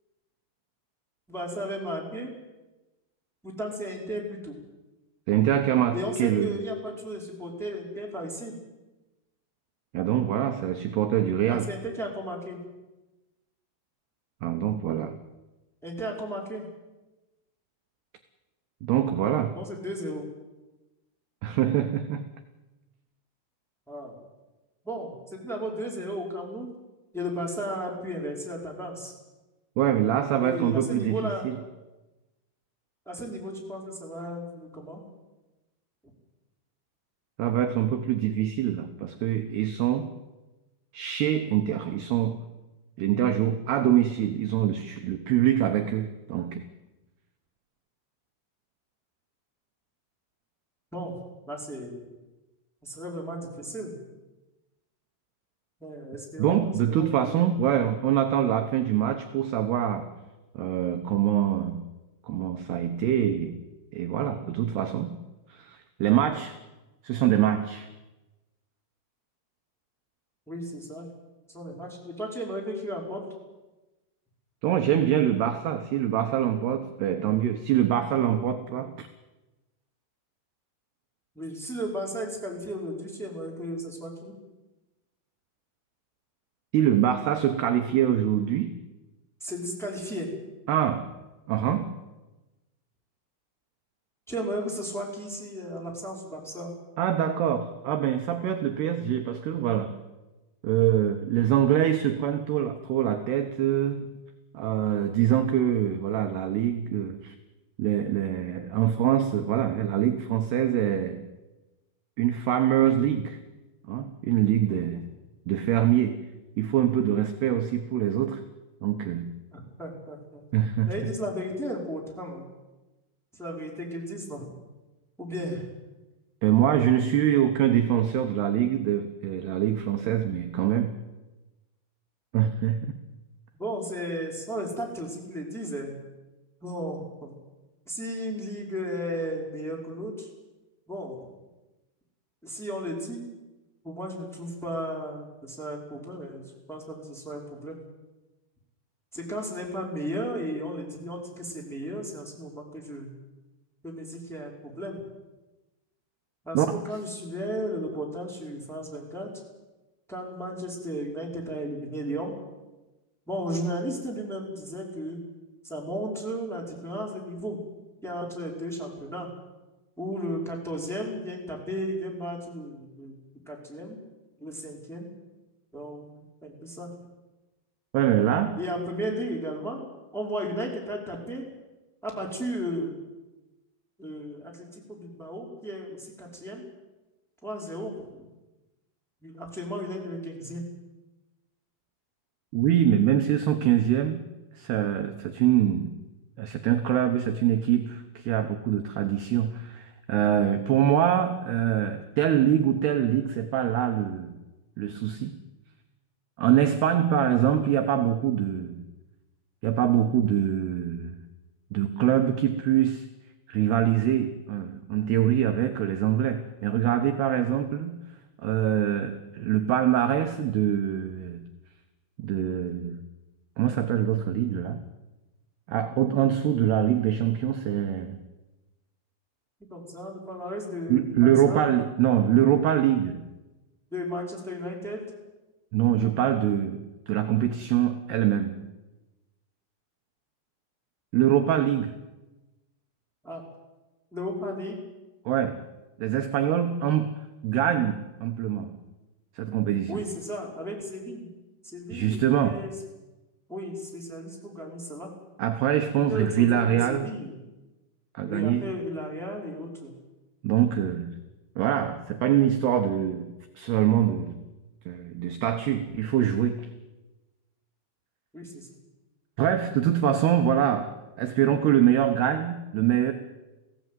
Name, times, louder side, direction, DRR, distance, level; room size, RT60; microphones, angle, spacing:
voice 1, 1.3-2.3 3.4-4.5 5.9-8.5 11.5-12.6 15.8-16.7 19.5-20.3 23.9-24.2 24.8-26.7 27.1-29.1 30.4-31.5 33.1-35.0 50.9-51.2 51.5-52.1 52.8-53.9 55.8-57.4 70.5-71.1 71.5-73.2 81.3-84.3 89.4-90.3 94.3-96.7 114.7-115.0 119.5-120.4 120.9-122.4 123.3-124.5 125.2-125.7 133.5-136.0 136.6-137.3 137.9-140.3 140.9-141.4 142.4-143.3 143.8-147.8 149.1-153.1 153.8-155.0 156.4-159.4 160.1-162.4 163.3-165.2 165.6-167.6 168.0-169.3 170.0-173.1 173.5-174.0 174.4-175.1 175.7-176.9 178.5-181.5 182.0-183.0 184.0-186.6 187.4-188.3 189.2-190.6 229.7-231.7 233.9-235.0 243.2-243.4 244.1-244.8 249.9-251.3 251.6-252.8 253.5-255.1 256.1-257.3 258.3-259.9 268.3-268.7 270.2-270.3, equal, ahead, -2 dB, 4.6 m, -34 dB
voice 2, 5.3-6.6 9.9-11.7 14.4-15.2 18.8-19.5 21.4-22.3 29.8-31.6 37.4-40.1 40.9-42.4 43.0-46.6 56.4-60.1 60.5-61.8 62.3-63.6 63.9-65.2 65.5-66.6 67.0-67.9 74.6-79.1 86.7-88.8 90.7-91.1 91.5-91.9 97.0-100.0 100.6-104.1 104.5-107.3 107.8-111.2 112.2-113.4 113.8-115.0 115.5-116.2 116.6-118.4 118.8-119.3 120.5-120.9 126.4-131.0 132.3-133.0 156.5-156.7 177.9-178.6 192.5-194.2 194.6-195.9 196.4-204.4 204.8-205.4 206.4-208.9 209.6-211.2 211.7-213.1 213.5-218.0 218.4-221.4 222.2-223.0 223.6-224.8 225.7-228.2 230.9-233.3 235.7-236.8 237.1-238.7 241.1-242.0 245.3-245.6 246.0-247.1 247.4-248.8 249.4-250.0 251.9-252.6 255.4-257.2 258.2-258.7 260.4-261.1 261.6-264.4 264.9-266.7 269.4-273.1, right 11 dB, 70° right, 6 dB, 2.7 m, -24 dB
23.0 x 16.5 x 9.4 m, 1.1 s
omnidirectional pair, 5.7 m